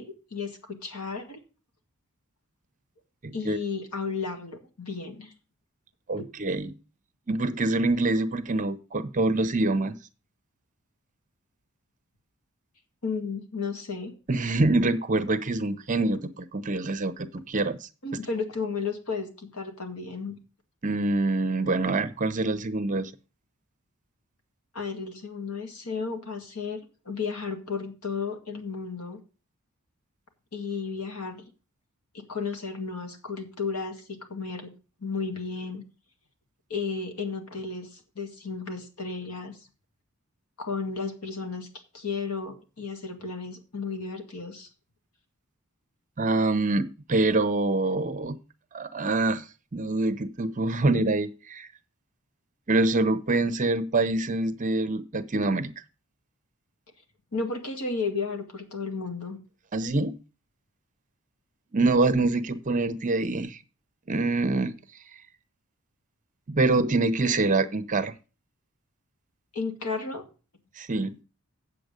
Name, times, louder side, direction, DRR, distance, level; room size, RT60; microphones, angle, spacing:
voice 1, 0.0-1.4 3.3-5.3 6.2-6.3 13.0-14.1 18.0-20.4 24.7-29.2 30.5-31.4 32.1-34.7 35.0-35.8 36.7-39.6 40.6-41.7 41.9-44.7 57.3-59.4 69.5-70.2, left 4 dB, 85° left, 5 dB, 2.0 m, -33 dB
voice 2, 3.2-3.6 6.1-6.7 7.3-10.0 14.3-17.9 20.8-23.1 46.2-48.4 48.7-49.4 49.7-51.7 52.7-55.7 59.7-60.2 61.7-63.6 64.1-64.8 66.5-68.1 70.8-71.2, right 2 dB, 35° right, 12 dB, 0.8 m, -25 dB
8.3 x 7.7 x 5.2 m, 0.33 s
head